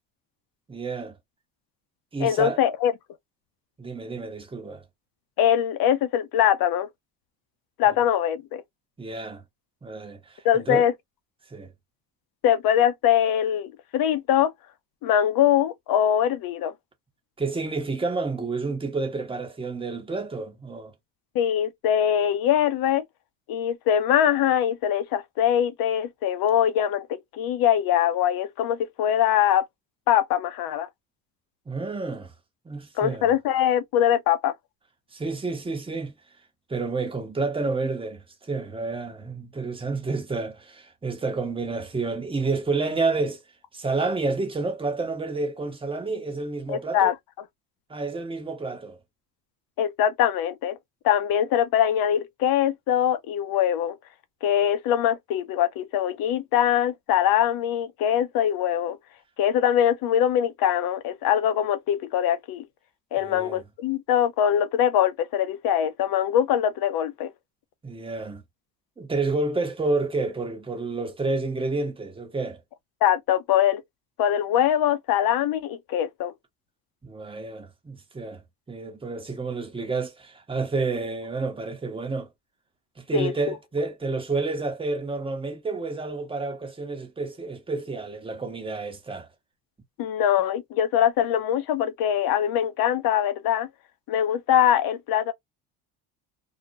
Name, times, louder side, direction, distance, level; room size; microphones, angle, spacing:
voice 1, 0.7-1.2 2.1-2.6 3.8-4.8 9.0-9.4 9.8-10.9 11.5-11.7 17.4-20.9 31.7-32.3 32.6-33.3 35.1-36.1 36.7-43.4 43.7-47.1 47.9-49.0 63.2-63.6 67.8-68.4 69.0-72.6 77.0-78.4 78.7-82.3 83.0-89.3, right 3 dB, 15° right, 0.8 m, -29 dB
voice 2, 2.2-2.9 5.4-6.9 7.8-8.6 10.4-10.9 12.4-14.5 15.0-16.7 21.3-23.0 23.5-29.6 30.1-30.9 33.0-34.5 46.7-47.2 49.8-50.8 51.0-54.0 54.4-59.0 59.4-62.7 63.1-67.3 73.0-73.8 74.2-76.3 83.1-83.3 90.0-93.7 94.1-95.3, left 10 dB, 60° left, 0.7 m, -22 dB
2.4 x 2.1 x 2.6 m
cardioid pair, 105°, 40 cm